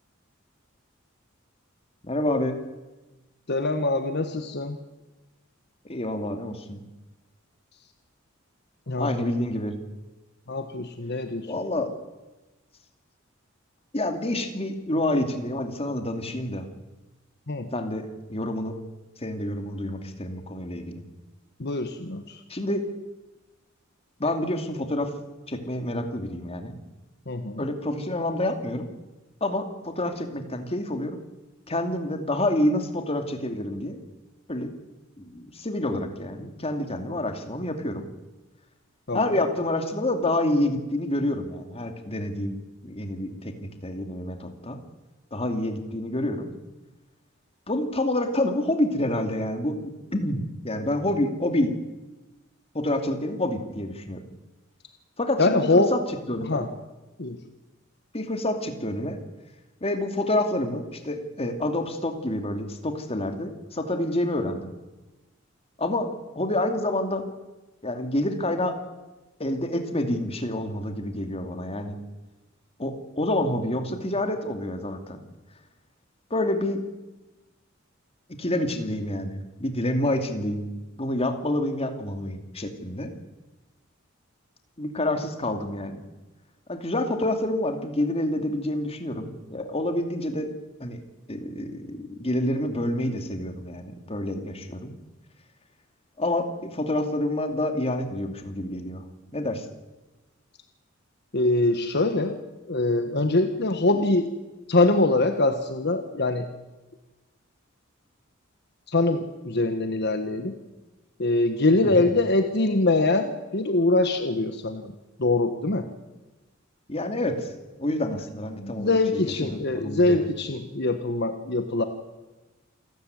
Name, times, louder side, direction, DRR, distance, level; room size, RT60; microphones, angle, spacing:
voice 1, 2.0-2.5 5.8-6.8 9.0-9.8 11.5-11.9 13.9-16.7 17.7-18.7 19.2-21.0 22.5-22.8 24.2-25.1 25.5-26.8 27.6-28.9 29.4-31.2 31.7-34.0 34.5-34.7 35.2-38.1 39.1-42.6 42.8-44.8 45.3-46.5 47.7-51.7 52.7-54.2 55.2-56.0 56.3-56.7 58.1-59.2 59.8-64.8 65.8-66.1 66.4-67.2 67.8-68.8 69.4-72.0 72.8-75.2 76.3-76.8 78.4-80.7 81.0-83.1 84.8-86.0 86.7-90.5 90.8-91.0 91.3-94.9 96.2-99.0 99.3-99.7 111.8-112.1 116.9-117.5 117.8-120.3, left 1 dB, 30° left, 6 dB, 2.6 m, -28 dB
voice 2, 3.5-4.8 8.9-9.3 10.5-11.5 17.5-17.7 21.6-22.4 27.3-27.6 39.1-39.2 55.4-55.9 56.5-56.7 57.2-57.4 101.3-104.3 104.7-106.5 108.9-110.5 111.2-114.9 115.2-115.9 118.6-121.8, left 2 dB, 55° left, 8 dB, 1.4 m, -23 dB
28.0 x 13.5 x 9.5 m, 1.1 s
head